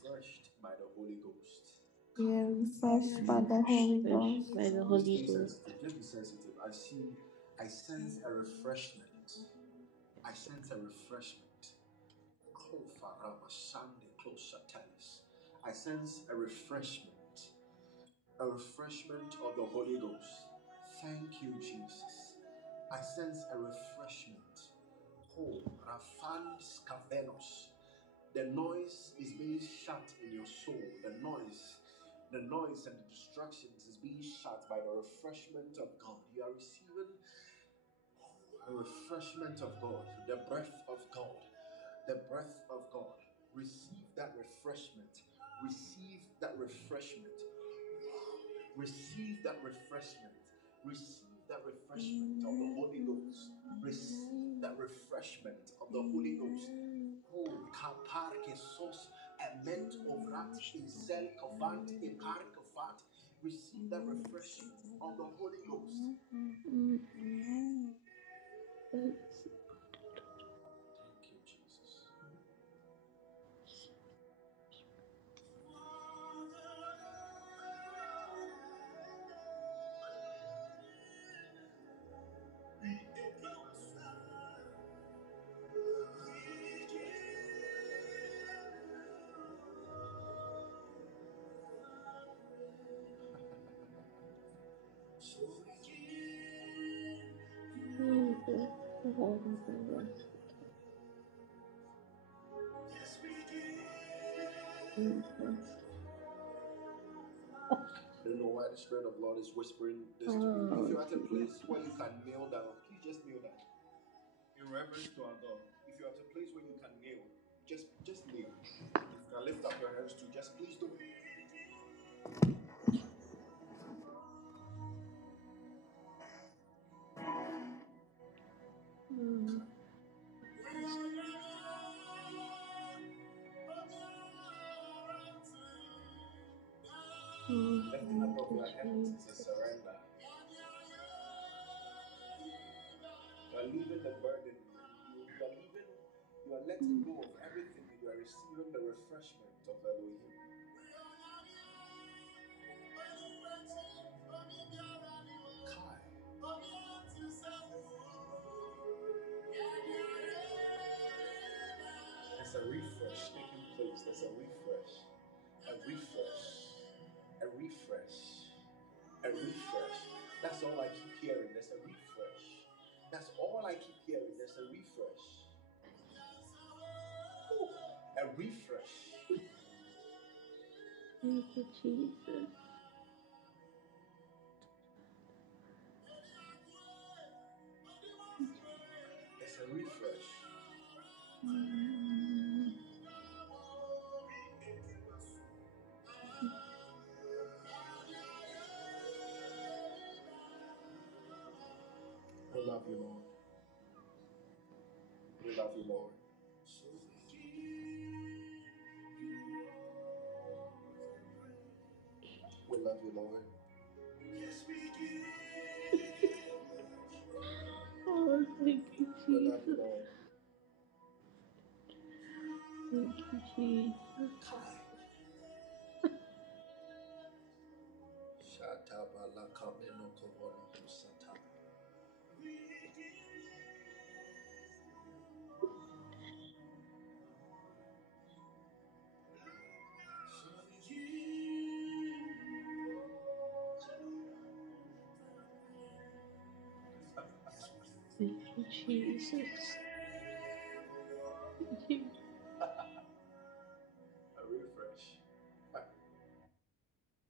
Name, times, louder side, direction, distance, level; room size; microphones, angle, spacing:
voice 1, 0.6-1.2 4.9-5.5 5.8-6.3 6.6-7.1 7.6-8.9 10.7-10.9 12.7-13.8 15.6-17.0 18.4-20.1 21.0-21.9 22.6-24.1 25.4-25.6 25.9-26.0 26.2-26.5 27.1-27.3 28.3-28.9 29.2-29.6 29.9-30.0 30.2-31.5 32.3-32.8 33.4-33.5 34.0-35.0 35.5-35.9 36.4-36.5 37.0-37.1 38.7-38.9 39.1-40.0 40.3-40.6 40.9-41.3 42.0-42.4 42.7-43.0 44.2-44.3 44.7-44.8 45.6-45.7 46.4-46.7 46.9-50.0 51.5-51.6 52.8-53.1 53.6-54.2 54.8-54.9 55.1-55.2 55.9-56.5 57.3-58.5 58.8-58.9 59.4-60.4 60.7-61.3 61.6-62.4 62.8-62.9 63.9-64.1 65.0-65.8 75.9-76.5 76.8-77.2 77.6-78.5 79.0-79.1 79.5-80.7 83.2-83.5 85.7-89.0 89.4-90.8 92.6-93.0 96.1-97.2 97.6-99.0 102.5-102.8 103.2-105.2 106.1-107.0 107.6-107.9 108.3-111.0 111.3-112.7 114.6-115.6 116.0-116.1 116.4-116.5 117.1-117.2 118.3-118.4 119.3-120.0 120.8-120.9 124.8-124.9 130.6-133.0 133.8-135.2 136.9-137.0 137.8-138.9 139.5-139.7 141.1-141.9 142.2-142.5 143.5-144.4 145.4-145.5 146.5-146.8 147.1-147.3 148.0-148.2 148.6-148.9 149.8-150.1 152.9-153.1 153.8-153.9 155.7-155.8 156.4-157.8 158.3-163.4 163.8-163.9 164.2-164.8 165.7-166.4 167.4-168.0 169.2-170.9 171.2-171.5 172.2-172.3 173.4-173.8 174.1-174.3 175.0-175.1 176.8-177.9 178.2-178.8 189.7-190.1 193.7-194.4 197.2-197.5 197.7-198.2 198.5-199.9 202.5-203.1 205.4-206.0 207.5-208.3 209.2-209.6 210.0-210.5 211.0-211.1 212.7-213.4 214.3-216.6 217.3-218.4 219.3-220.0 222.4-222.9 223.6-223.7 224.5-224.6 228.6-229.3 229.6-229.7 230.4-230.5 232.4-232.7 240.9-244.2 248.2-248.4 249.2-251.8 252.6-252.7 254.5-254.9, right 5 dB, 60° right, 3.6 m, -44 dB
voice 2, 2.2-4.4 9.5-9.8 72.2-72.4 122.2-124.2 126.2-126.5 127.2-127.9, left 2 dB, 10° left, 1.1 m, -35 dB
voice 3, 2.7-5.2 7.6-7.7 8.0-8.9 9.1-9.5 51.9-53.4 53.7-54.8 55.9-57.2 59.7-62.5 63.7-65.3 65.6-66.7 67.1-68.0, left 16 dB, 75° left, 0.7 m, -44 dB
voice 4, 4.0-5.5 10.3-10.4 66.6-67.0 68.9-69.4 73.7-73.9 74.7-74.8 82.8-83.0 98.0-98.7 99.0-100.1 100.6-100.7 105.0-105.6 107.7-107.8 110.3-111.0 111.3-111.5 114.9-115.1 118.6-119.0 129.1-129.6 130.9-131.0 137.5-138.6 138.8-139.1 145.3-145.4 146.8-147.1 147.5-147.6 175.8-176.1 179.3-179.4 181.2-182.5 188.4-188.5 191.4-192.7 196.4-196.5 205.5-205.6 212.2-212.5 215.9-216.4 217.4-217.6 218.1-219.8 222.2-222.4 222.9-224.3 226.0-226.1 235.6-235.7 236.2-236.3 248.2-249.7 251.9-252.1, right 13 dB, 75° right, 0.7 m, -37 dB
9.6 x 9.2 x 5.8 m
cardioid pair, 120°, 36 cm